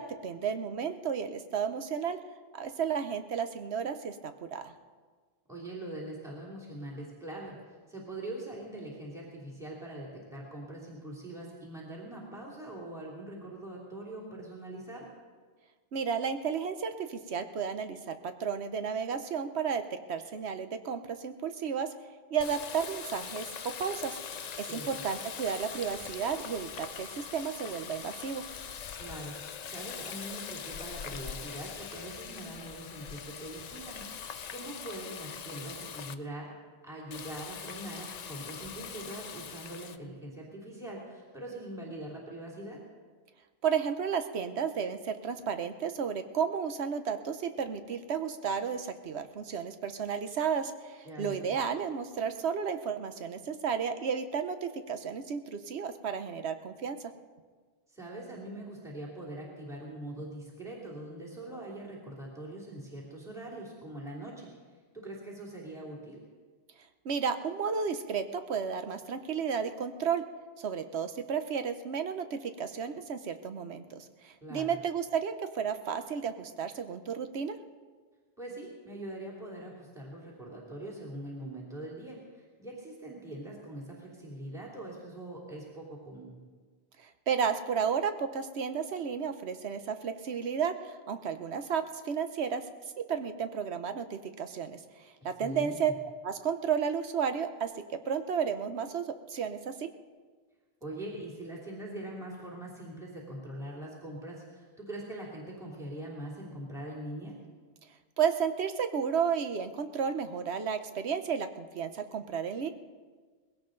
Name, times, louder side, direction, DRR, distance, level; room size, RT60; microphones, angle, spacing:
voice 1, 0.0-2.2 2.5-4.7 15.9-19.8 20.1-21.9 22.3-23.5 23.8-28.4 43.6-57.0 67.0-70.2 70.6-77.6 87.0-92.6 93.0-94.8 95.2-95.9 96.2-99.9 108.2-112.7, right 7 dB, 85° right, 9 dB, 1.2 m, -33 dB
voice 2, 5.5-7.6 7.9-15.1 24.6-24.9 29.0-36.5 36.8-42.8 51.0-51.5 57.9-66.2 74.4-74.7 78.4-86.4 95.4-96.0 100.8-107.4, right 1 dB, 5° right, -4 dB, 2.9 m, -42 dB
Water tap faucet, 22.4-36.1 37.1-40.0, left 7 dB, 50° left, 0.6 m, -42 dB
20.0 x 16.5 x 3.9 m, 1.5 s
omnidirectional pair, 1.1 m